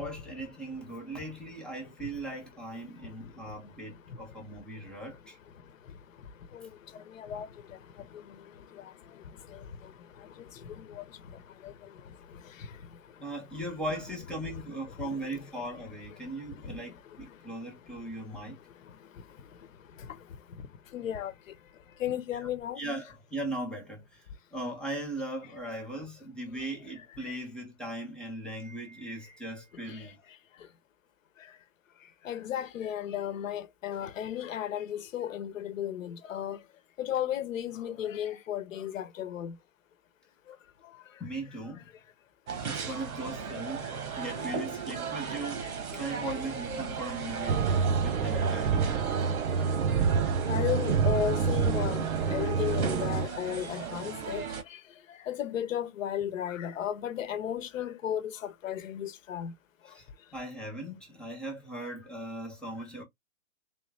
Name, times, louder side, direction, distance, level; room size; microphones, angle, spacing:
voice 1, 0.0-5.4 13.2-18.6 22.3-22.5 22.8-24.3 24.5-30.2 41.2-41.8 42.6-43.9 44.1-45.6 45.9-47.7 48.0-49.1 59.9-60.0 60.3-63.0, right 1 dB, ahead, 0.4 m, -38 dB
voice 2, 7.1-7.5 8.8-8.9 9.5-9.6 10.7-11.0 11.6-11.7 15.0-15.2 16.7-16.8 20.9-21.3 22.0-22.8 32.2-36.6 37.0-39.5 50.5-54.4 55.3-59.5, left 10 dB, 65° left, 0.9 m, -34 dB
sound 1, 42.5-54.6, right 6 dB, 85° right, 1.4 m, -37 dB
sound 2, 47.5-53.3, right 6 dB, 50° right, 0.7 m, -27 dB
3.5 x 3.1 x 3.3 m
hypercardioid pair, 135°, 43 cm